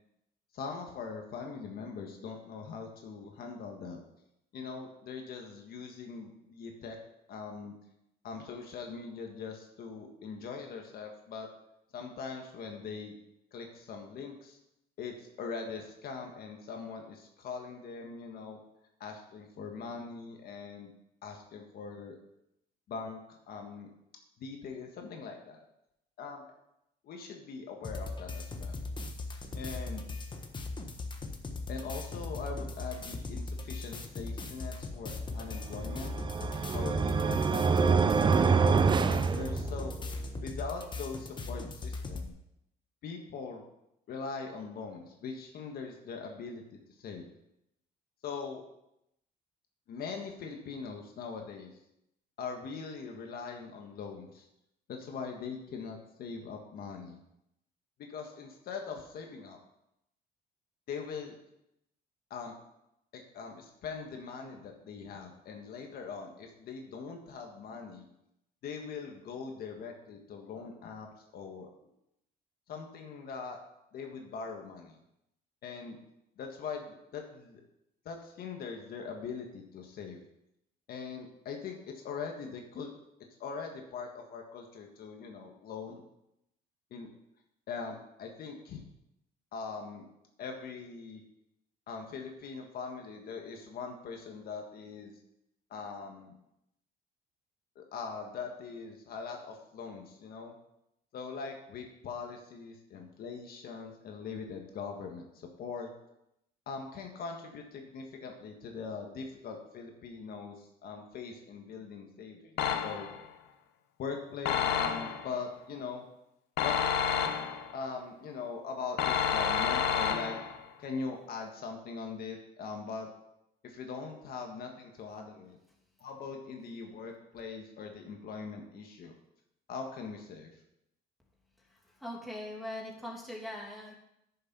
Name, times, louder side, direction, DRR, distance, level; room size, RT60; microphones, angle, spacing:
voice 1, 0.5-4.0 4.5-7.0 7.3-7.7 8.2-11.5 11.9-13.2 13.5-14.6 15.0-18.6 19.0-20.9 21.2-22.2 22.9-23.9 24.4-25.6 26.2-26.4 27.0-28.8 29.5-30.1 31.7-36.1 36.7-39.9 40.4-42.4 43.0-43.6 44.1-46.6 47.0-47.3 48.2-48.6 49.9-51.7 52.4-54.5 54.9-57.2 58.0-59.6 60.9-61.4 62.3-62.5 63.1-68.1 68.6-71.7 72.7-73.6 73.9-75.0 75.6-76.0 76.4-77.6 78.0-80.2 80.9-82.9 83.4-86.0 86.9-87.1 87.7-88.8 89.5-90.0 90.4-91.2 91.9-95.1 95.7-96.3 97.7-100.6 101.1-105.9 106.7-113.1 114.0-116.1 116.6-116.7 117.7-120.4 120.8-123.1 123.6-125.6 126.0-129.2 129.7-130.5, left 5 dB, 65° left, 2 dB, 1.6 m, -41 dB
sound 1, 27.8-42.3, left 3 dB, 25° left, 1.3 m, -39 dB
sound 2, 35.8-40.1, right 5 dB, 25° right, 0.5 m, -26 dB
sound 3, 112.6-113.3 114.4-115.3 116.6-117.8 119.0-120.6, left 8 dB, 85° left, 0.9 m, -30 dB
voice 2, 132.0-133.9, left 1 dB, ahead, -3 dB, 2.6 m, -41 dB
10.0 x 6.7 x 5.5 m, 0.83 s
cardioid pair, 110°, 17 cm